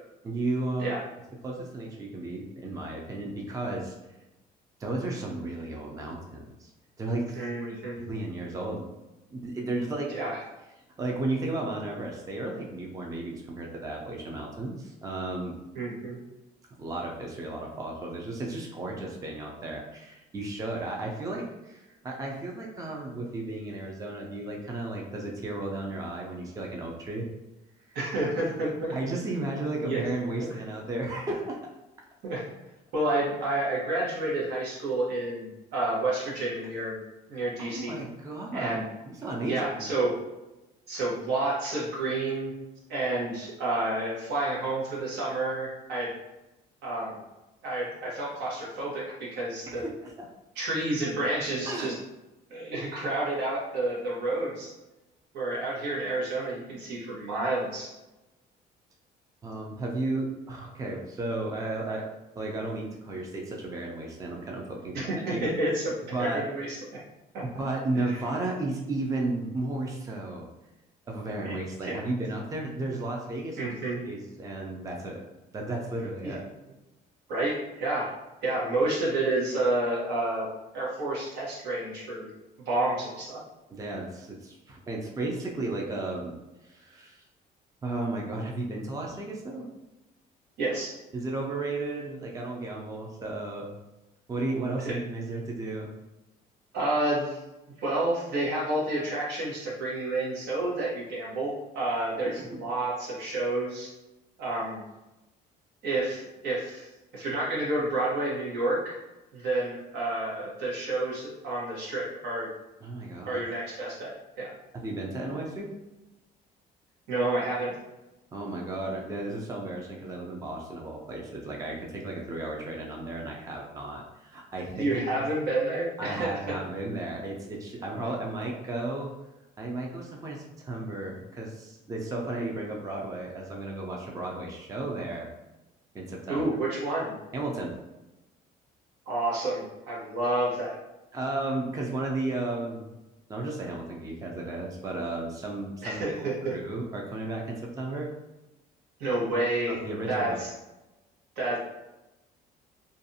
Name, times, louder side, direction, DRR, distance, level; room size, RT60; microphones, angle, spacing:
voice 1, 0.2-0.9 1.4-3.9 4.8-6.7 7.0-8.9 9.3-10.1 11.0-15.6 16.8-27.3 28.9-31.6 37.6-38.8 39.1-40.1 49.7-50.3 51.7-51.9 59.4-62.1 62.4-65.0 65.3-65.5 66.1-66.4 67.4-70.5 71.1-73.7 74.0-75.2 75.5-76.4 83.7-86.3 86.6-87.2 87.8-89.7 91.1-93.7 94.3-95.9 102.2-102.5 112.8-113.4 114.7-115.7 118.3-125.2 126.0-129.1 129.6-135.3 135.9-136.4 137.3-137.8 141.1-142.9 143.3-148.1 149.7-150.4, right 2 dB, 20° right, 0 dB, 0.4 m, -34 dB
voice 2, 7.3-8.1 10.1-10.4 15.7-16.2 27.9-28.9 29.8-30.0 32.2-32.4 32.9-37.0 37.3-38.0 38.5-38.8 39.5-40.1 40.9-42.5 42.9-46.1 46.8-47.2 47.6-49.8 50.6-51.9 52.5-54.7 55.3-57.9 64.9-65.8 66.2-66.8 67.3-67.4 67.9-68.1 71.4-72.0 73.6-74.0 76.2-76.3 77.3-78.1 78.4-80.5 80.7-82.3 82.7-83.4 90.6-90.9 94.8-95.0 96.7-97.4 97.8-103.9 104.4-104.8 105.8-106.9 107.1-108.9 109.3-112.5 113.3-114.5 117.1-117.7 124.7-126.6 128.0-128.1 136.3-137.2 139.1-140.8 145.8-146.4 149.0-149.8 150.1-150.5 151.4-151.6, right 2 dB, 80° right, -5 dB, 1.0 m, -30 dB
2.6 x 2.3 x 2.6 m, 0.99 s
cardioid pair, 110°, 17 cm